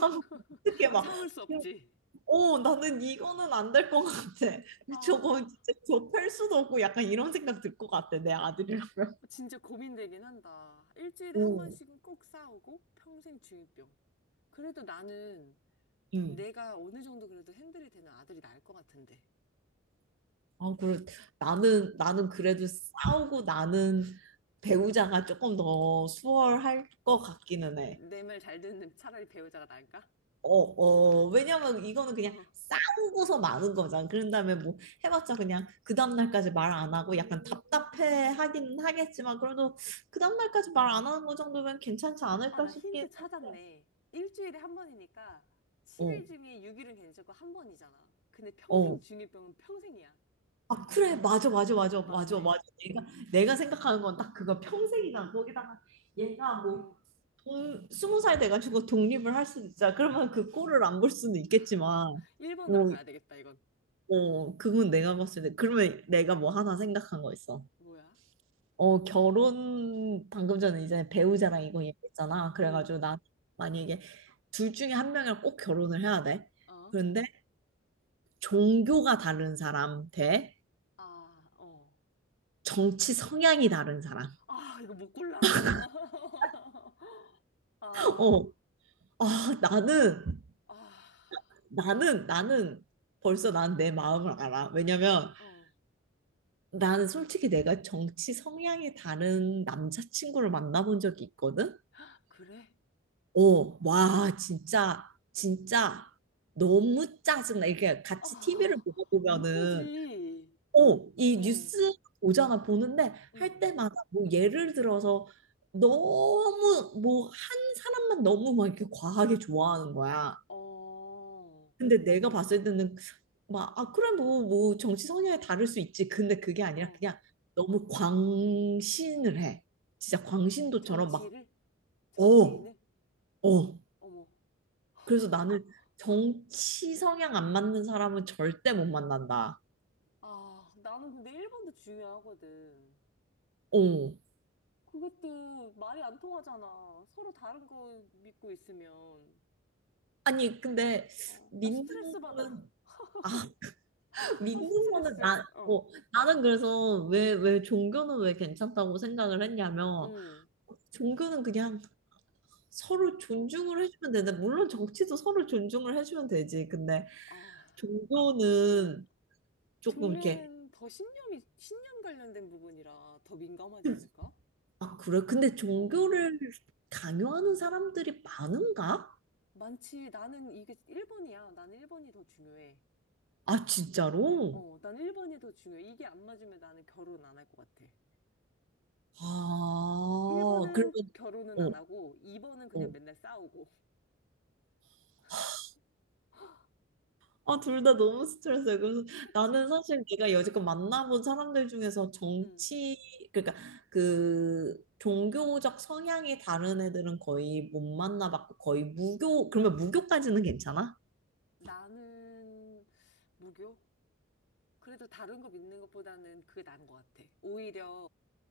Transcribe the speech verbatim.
어떻게 막 참을 수 없지. 어 나는 이거는 안 될 것 같아. 저거 아, 진짜 접할 수도 없고 약간 이런 생각 들 것 같아. 내 아들이라면. 진짜 고민되긴 한다. 일주일에 한 오, 번씩은 꼭 싸우고 평생 중이병. 그래도 나는 응. 내가 어느 정도 그래도 핸들이 되는 아들이 나을 것 같은데. 아, 그래. 나는, 나는 그래도 싸우고 나는 배우자가 조금 더 수월할 것 같기는 해. 내 말 잘 듣는 차라리 배우자가 나을까? 어, 어, 왜냐면 이거는 그냥 싸우고서 마는 거잖아. 그런 다음에 뭐 해봤자 그냥 그 다음날까지 말 안 하고 약간 답답해 하긴 하겠지만 그래도 그 다음날까지 말 안 하는 거 정도면 괜찮지 아, 않을까 나 싶긴 힌트 한데. 찾았네. 일주일에 한 번이니까 어, 칠 일 중에 육 일은 괜찮고 한 번이잖아. 근데 평생 어. 중이병은 평생이야. 아, 그래. 맞아, 맞아, 맞아, 맞아, 맞네. 맞아. 내가, 내가 생각하는 건 딱 그거 평생이다. 거기다가 얘가 뭐, 동, 스무 살 돼가지고 독립을 할 수도 있잖아. 그러면 그 꼴을 안 볼 수는 있겠지만, 일 번으로 뭐, 가야 되겠다, 이건. 어, 그건 내가 봤을 때, 그러면 내가 뭐 하나 생각한 거 있어. 뭐야? 어, 결혼, 방금 전에 이제 배우자랑 이거 얘기했잖아. 응. 그래가지고 나 만약에 둘 중에 한 명이랑 꼭 결혼을 해야 돼. 어? 그런데 종교가 다른 사람 대 아, 어. 정치 성향이 다른 사람. 아, 이거 못 골라. 아, 어, 아, 나는, 아, 나는, 나는 벌써 난 내 마음을 알아. 왜냐면 어. 나는 솔직히 내가 정치 성향이 다른 남자친구를 만나본 적이 있거든? 그래? 어, 와, 진짜, 진짜 너무 짜증나. 이렇게 같이 티비를 아, 보다 못 보면은, 보지. 어, 이 응, 뉴스 보잖아, 보는데 할 응. 때마다 뭐 예를 들어서 너무 뭐 한 사람만 너무 막 이렇게 과하게 좋아하는 거야. 어, 근데 내가 봤을 때는 막, 아, 그래, 뭐, 뭐, 정치 성향이 다를 수 있지. 근데 그게 아니라 어. 그냥 너무 광신을 해. 진짜 광신도처럼 막, 정치를? 어, 정치인을? 어. 어머. 그래서 나는 정치 성향 안 맞는 사람은 절대 못 만난다. 아, 나는 근데 일 번도 중요하거든. 어, 그것도 말이 안 통하잖아. 서로 다른 거 믿고 있으면. 아니, 근데 어, 나 믿는 스트레스 받아. 거는, 아, 믿는 스트레스, 거는 나, 스트레스. 어. 어, 나는 그래서 왜, 왜 종교는 왜 괜찮다고 생각을 했냐면, 응. 종교는 그냥 서로 존중을 해주면 되는데, 물론 정치도 서로 존중을 해주면 되지. 근데 아, 종교는 조금 이렇게, 종교는 더 신념이, 신념 관련된 부분이라 더 민감하지 않을까? 아, 그래? 근데 어. 종교를 강요하는 사람들이 많은가? 많지. 나는 이게 일 번이야. 나는 일 번이 더 중요해. 아, 진짜로? 어, 난 일 번이 더 중요해. 이게 안 맞으면 나는 결혼 안 할 것 같아. 아, 그러면, 일 번은 결혼은 안 어, 하고, 이 번은 그냥 어. 맨날 싸우고. 아, 둘 다 너무 스트레스야. 그래서 나는 그치? 사실 내가 여지껏 만나본 사람들 중에서 응, 정치, 그러니까 그 종교적 성향이 다른 애들은 거의 못 만나봤고 거의 무교, 그러면 무교까지는 괜찮아? 나는 무교? 그래도 다른 거 믿는 것보다는 그게 나은 것 같아. 오히려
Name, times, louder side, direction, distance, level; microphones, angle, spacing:
voice 1, 0.0-1.9 4.9-5.4 9.3-13.9 14.5-15.6 16.3-19.2 22.3-22.6 27.9-30.1 32.2-32.5 42.5-43.9 44.1-45.4 45.9-50.2 52.0-52.5 56.7-57.0 62.2-63.6 67.8-68.2 71.4-71.6 72.6-72.9 76.7-77.0 81.0-82.0 84.5-87.4 87.8-88.5 90.7-91.5 92.4-92.6 95.4-95.7 101.9-102.8 108.2-108.8 109.3-110.6 111.4-111.7 113.3-113.6 120.5-121.7 126.8-127.0 130.8-131.5 132.1-132.7 134.0-134.3 134.9-135.4 140.2-143.0 144.9-149.4 151.3-152.6 152.9-153.5 154.1-155.8 160.0-160.5 163.3-163.5 167.3-167.9 168.6-169.0 169.9-174.3 175.7-176.0 179.5-182.8 184.5-187.9 190.3-193.8 195.2-195.5 196.3-196.7 199.2-199.7 202.4-202.7 211.6-213.8 214.8-218.1, left 2 dB, 60° left, 2.7 m, -45 dB
voice 2, 0.7-1.2 1.5-1.6 2.3-5.5 5.9-9.1 11.3-11.8 16.1-16.4 20.6-24.2 24.6-28.0 30.4-32.4 32.7-43.0 43.4-43.5 46.0-46.2 48.7-49.0 50.7-55.8 56.2-56.8 57.5-62.2 62.7-63.0 64.1-67.7 68.8-71.9 72.2-73.2 73.6-74.2 74.5-76.4 76.9-77.3 78.4-80.5 82.6-84.3 85.4-85.8 86.4-86.5 88.0-88.5 89.2-90.4 91.3-91.4 91.7-92.8 93.2-95.3 96.7-101.8 103.3-105.1 105.4-106.1 106.6-108.2 108.5-108.8 109.1-109.8 110.7-111.9 112.2-115.3 115.7-120.4 121.8-123.1 123.5-127.2 127.6-129.6 130.0-131.2 132.2-132.6 133.4-133.8 135.1-135.6 136.0-139.6 143.7-144.2 150.3-152.5 153.2-153.5 154.1-155.8 156.1-160.1 160.9-161.9 162.8-167.3 167.8-169.0 169.8-170.4 173.8-174.0 174.8-176.5 176.9-179.1 183.5-184.6 189.2-191.0 191.6-191.7 192.7-192.9 195.3-195.7 197.5-210.9, right 5 dB, 85° right, 0.6 m, -28 dB
head